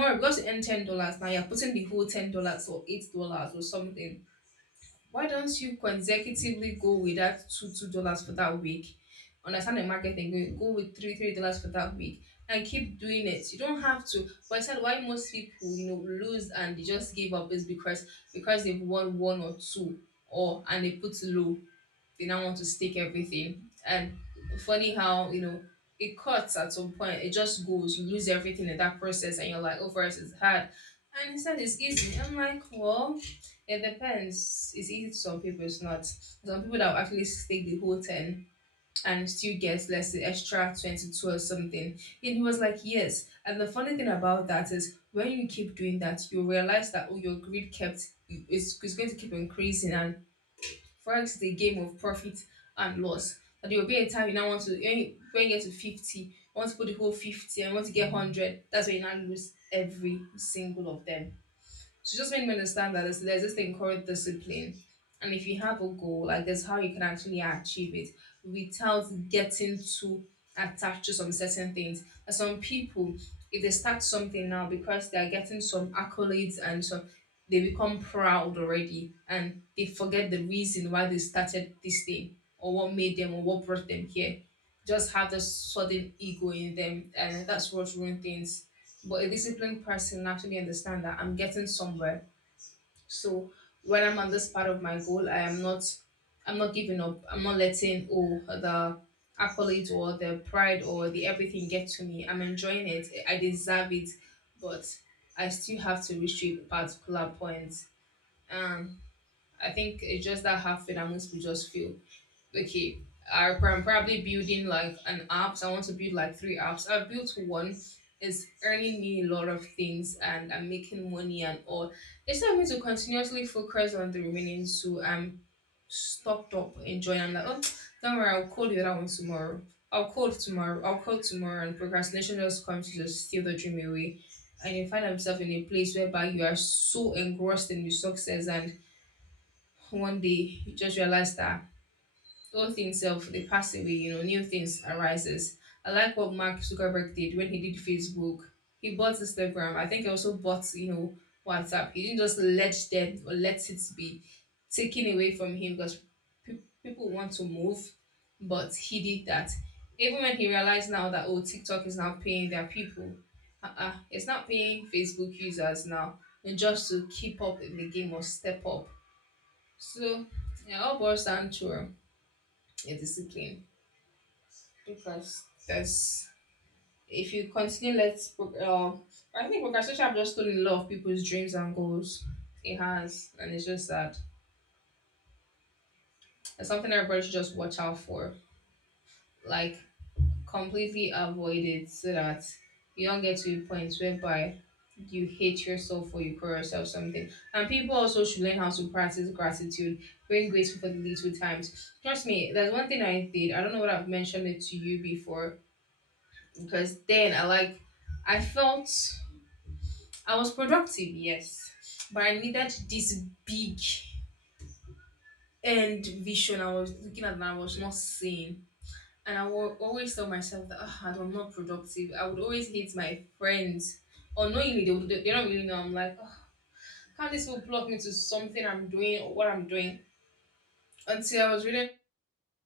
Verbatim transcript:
Or because you earn ten dollars now, you're putting the whole ten dollars or eight dollars or something. Why don't you consecutively go with that two two dollars for that week? Understand the market and go, go with three three dollars for that week and keep doing it. You don't have to. But I said why most people, you know, lose and they just give up is because because they've won one or two or and they put low. They now want to stake everything. And funny how, you know, it cuts at some point, it just goes, you lose everything in that process and you're like, oh first it's hard. And he said it's easy. I'm like, well, it depends. It's easy to some people, it's not. Some people that will actually stake the whole ten and still gets let's say extra twenty-two or something. And he was like, yes. And the funny thing about that is when you keep doing that, you realize that oh your greed kept it's, it's going to keep increasing. And forex is a game of profit and loss. And there will be a time you now want to when you, when you get to fifty, you want to put the whole fifty and you want to get one hundred. That's where you now lose every single of them. So just made me understand that there's, there's this thing called discipline. And if you have a goal, like there's how you can actually achieve it without getting too attached to some certain things. And some people, if they start something now because they're getting some accolades and some they become proud already and they forget the reason why they started this thing or what made them or what brought them here. Just have this sudden ego in them and that's what ruins things. But a disciplined person actually understand that I'm getting somewhere. So when I'm on this part of my goal, I am not I'm not giving up. I'm not letting oh the accolades or the pride or the everything get to me. I'm enjoying it. I deserve it, but I still have to reach a particular point. Um, I think it's just that halfway that most people just feel okay. I- I'm probably building like an apps. I want to build like three apps. I've built one. It's earning me a lot of things and I'm making money and all. It's time me to continuously focus on the remaining two. I'm stocked up enjoying. I'm like, oh, don't worry, I'll call the other one tomorrow. I'll call tomorrow. I'll call tomorrow. And procrastination just comes to just steal the dream away. And you find yourself in a place whereby you are so engrossed in your success and one day you just realize that all things self they pass away, you know, new things arises. I like what Mark Zuckerberg did when he did Facebook. He bought Instagram. I think he also bought, you know, WhatsApp. He didn't just let them or let it be taken away from him because pe- people want to move, but he did that. Even when he realized now that oh TikTok is now paying their people, uh-uh, it's not paying Facebook users now, and just to keep up in the game or step up. So yeah, all boils down to uh, a discipline because there's if you continue let's pro- uh, I think procrastination have just stolen a lot of people's dreams and goals. It has, and it's just that it's something everybody should just watch out for. Like completely avoid it so that you don't get to a point whereby you hate yourself or you call yourself something. And people also should learn how to practice gratitude, being grateful for the little times. Trust me, there's one thing I did. I don't know what I've mentioned it to you before because then I like I felt I was productive, yes, but I needed this big end vision. I was looking at and I was not seeing. And I will always tell myself that "Ah, I'm not productive. I would always hate my friends. Unknowingly, they, would, they don't really know. I'm like, oh, can't this will plug me to something I'm doing or what I'm doing? Until I was reading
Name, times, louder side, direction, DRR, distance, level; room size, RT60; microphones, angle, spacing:
voice 1, 0.0-4.1 5.1-8.8 9.1-12.1 12.5-14.2 14.5-19.9 20.3-21.6 22.2-24.1 24.4-25.6 26.0-38.4 39.0-44.9 45.1-47.9 48.3-50.1 50.6-50.8 51.1-52.3 52.8-53.3 53.6-56.2 56.5-61.3 61.7-61.8 62.0-64.7 65.2-70.2 70.5-72.0 72.3-73.3 73.5-77.0 77.5-79.5 79.8-82.3 82.6-84.3 84.8-88.6 89.0-92.2 93.1-93.4 93.8-95.9 96.4-98.9 99.4-104.1 104.6-104.9 105.4-107.8 108.5-108.9 109.6-111.9 112.5-112.9 113.2-117.9 118.2-125.3 125.9-129.6 129.9-134.1 134.6-138.7 139.8-141.6 142.5-148.4 148.8-151.1 151.5-154.4 154.7-156.0 156.5-156.6 156.8-157.9 158.4-159.6 160.0-163.1 163.8-166.1 166.4-168.8 169.9-170.2 170.6-171.9 172.8-173.6 174.9-175.4 175.7-176.2 177.1-179.0 179.3-182.3 182.6-184.1 186.6-188.3 189.4-189.7 190.2-192.6 193.0-194.5 195.0-205.5 206.5-207.8 208.1-209.2 209.6-214.2 215.6-218.6 218.9-223.9 224.4-226.4 226.8-229.9 231.1-231.8, left 1 dB, 30° left, -2 dB, 2.8 m, -31 dB
5.4 x 2.1 x 4.3 m, 0.26 s
head